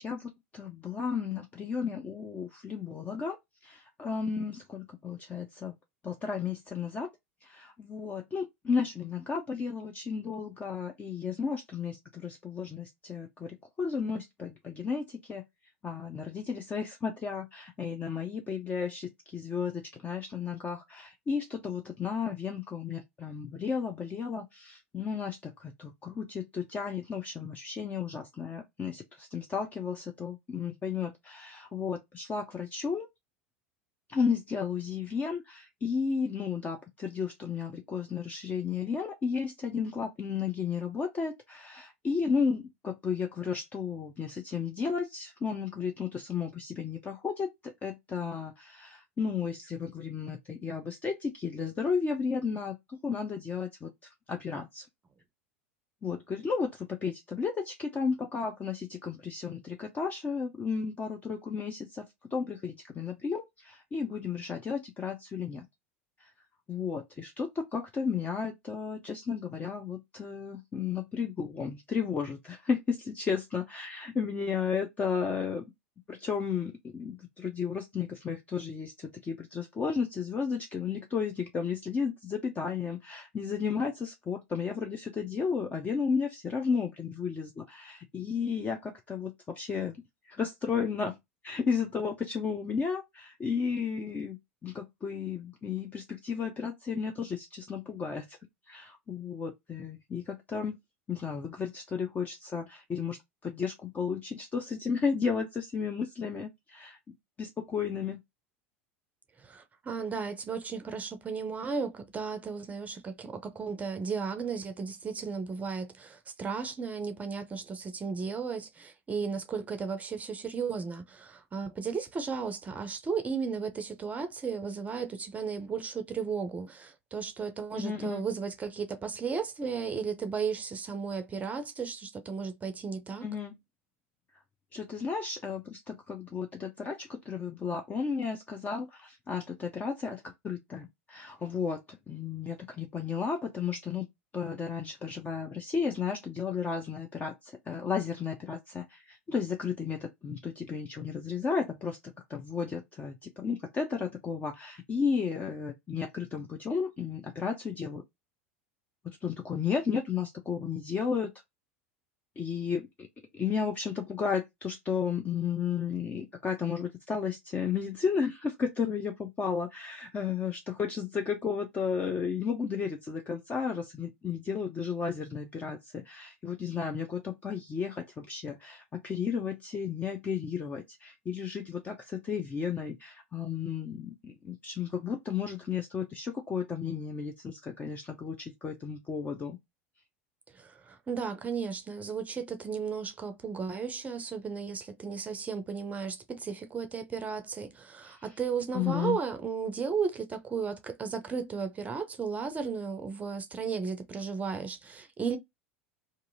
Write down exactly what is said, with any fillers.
Я вот э, была на приеме у флеболога, ам, сколько получается, полтора месяца назад. Вот, ну, знаешь, у меня нога болела очень долго, и я знала, что у меня есть предрасположенность э, к варикозу, но есть по, по генетике, а, на родителей своих смотря, и на мои появляющиеся такие звездочки, знаешь, на ногах. И что-то вот одна венка у меня прям болела, болела. Ну, знаешь, так э, то крутит, то тянет. Ну, в общем, ощущение ужасное. Ну, если кто с этим сталкивался, то м, поймет. Вот, пошла к врачу, он сделал УЗИ вен и, ну да, подтвердил, что у меня варикозное расширение вен, и есть один клапан на ноге не работает. И, ну, как бы я говорю: "А что мне с этим делать?" Ну, он говорит: "Ну, это само по себе не проходит. Это, ну, если мы говорим это и об эстетике, и для здоровья вредно, то надо делать вот операцию". Вот, говорит: "Ну, вот вы попейте таблеточки там пока, поносите компрессионный трикотаж, э, м, пару-тройку месяцев, потом приходите ко мне на прием, и будем решать, делать операцию или нет". Вот, и что-то как-то меня это, честно говоря, вот, э, напрягло, тревожит, если честно. Меня это причем вроде у родственников моих тоже есть вот такие предрасположенности, звездочки, но никто из них там не следит за питанием, не занимается спортом. Я вроде все это делаю, а вена у меня все равно, блин, вылезла. И я как-то вот вообще расстроена из-за того, почему у меня, и ну, как бы и перспектива операции меня тоже, если честно, пугает. Вот, э, и как-то, не знаю, выговорить, что ли, хочется или, может, поддержку получить. Что с этим делать, со всеми мыслями беспокойными? А, да, я тебя очень хорошо понимаю, когда ты узнаешь о, каким- о каком-то диагнозе, это действительно бывает страшно, непонятно, что с этим делать и насколько это вообще все серьезно. А, Поделись, пожалуйста, а что именно в этой ситуации вызывает у тебя наибольшую тревогу? То, что это Мгм, может э, мгм, вызвать какие-то последствия, или ты боишься самой операции, что что-то может пойти не так? мгм. Что ты знаешь, э, просто как бы вот этот врач, у которого была, он мне сказал, а, что эта операция открытая. Вот. М, Я так не поняла, потому что, ну, п- да, раньше, проживая в России, я знаю, что делали разные операции, э, лазерная операция. Ну, то есть закрытый метод, м, то тебе ничего не разрезают, а просто как-то вводят, э, типа, ну, катетера такого, и э, неоткрытым путем операцию делают. Вот тут он такой: нет, нет, у нас такого не делают. И, м, меня, в общем-то, пугает то, что, м, какая-то, может быть, отсталость, э, медицины, в которую я попала, э, что хочется какого-то и не могу довериться до конца, раз они не делают даже лазерные операции. И вот не знаю, мне куда-то поехать вообще, оперировать, э, не оперировать или жить вот так с этой веной. Ам, в общем, как будто, может, мне стоит еще какое-то мнение медицинское, конечно, получить по этому поводу. Да, конечно, звучит это немножко пугающе, особенно если ты не совсем понимаешь специфику этой операции. А ты Мгм. узнавала, м, делают ли такую отк- закрытую операцию лазерную в стране, где ты проживаешь? Или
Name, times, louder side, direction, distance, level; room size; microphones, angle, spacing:
voice 1, 0.0-3.4 3.6-5.7 6.0-7.1 7.4-15.4 15.8-33.1 34.1-53.9 54.3-54.9 56.0-62.1 62.3-65.6 66.2-66.3 66.7-75.6 76.1-90.0 90.3-91.2 91.4-94.4 94.6-98.4 98.7-100.8 101.1-107.0 107.4-108.2 127.7-128.2 133.2-133.5 134.7-144.1 144.3-158.0 159.2-161.3 162.4-163.1 163.3-189.6 198.0-198.3 198.7-199.2, left 6 dB, 25° left, 0.5 m, -33 dB
voice 2, 109.4-133.2 190.5-205.4, right 5 dB, 20° right, 0.5 m, -35 dB
2.6 x 2.5 x 2.6 m
figure-of-eight pair, 75°, 7 cm